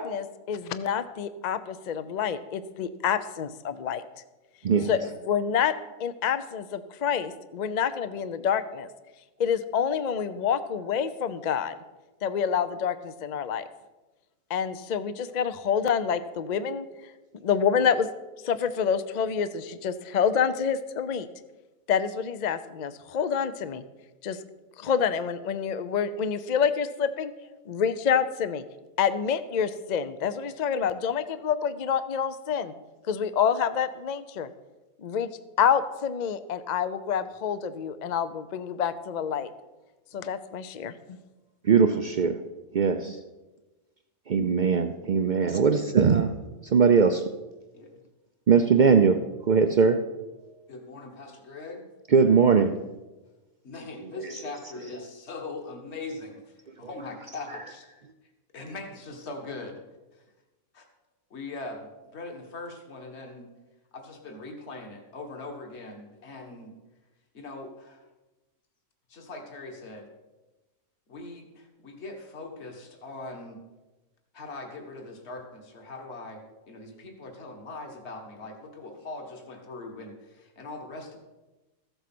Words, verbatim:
darkness is not the opposite of light. It's the absence of light. Yes. So if we're not in absence of Christ, we're not going to be in the darkness. It is only when we walk away from God that we allow the darkness in our life. And so we just got to hold on, like the women, the woman that was suffered for those twelve years, and she just held on to his talit. That is what he's asking us. Hold on to me. Just hold on. And when, when you when you feel like you're slipping, reach out to me. Admit your sin. That's what he's talking about. Don't make it look like you don't you don't sin, because we all have that nature. Reach out to me, and I will grab hold of you, and I will bring you back to the light. So that's my share. Beautiful share. Yes. Amen. Amen. What is uh, somebody else? Mister Daniel, go ahead, sir. Good morning, Pastor Greg. Good morning. Man, this chapter is so amazing. Oh my gosh. And man, it's just so good. We uh, read it in the first one, and then I've just been replaying it over and over again. And, you know, just like Terry said, we we get focused on how do I get rid of this darkness, or how do I, you know, these people are telling lies about me. Like, look at what Paul just went through and, and all the rest of it.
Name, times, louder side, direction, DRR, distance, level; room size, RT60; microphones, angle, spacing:
voice 1, 0.0-4.0 4.9-5.7 6.0-8.9 9.4-11.7 12.2-13.6 14.5-16.9 17.4-18.1 18.4-21.3 21.9-23.8 24.2-24.4 24.8-27.3 27.7-28.6 29.0-32.7 33.1-34.5 35.0-35.3 35.6-39.5 40.1-41.2, left 7 dB, 65° left, 12 dB, 0.4 m, -27 dB
voice 2, 41.6-42.4 42.7-43.2 44.3-46.3 46.6-47.2 48.5-49.2 49.5-50.0 52.1-52.7, right 5 dB, 70° right, 8 dB, 0.4 m, -20 dB
voice 3, 50.7-51.8 53.6-56.4 56.8-58.0 58.5-59.8 60.7-60.9 61.3-63.5 63.9-66.7 67.3-68.0 69.1-70.1 71.1-73.6 74.3-76.4 76.7-81.2, left 3 dB, 50° left, 3 dB, 1.8 m, -41 dB
14.0 x 7.9 x 6.0 m, 1.1 s
omnidirectional pair, 1.5 m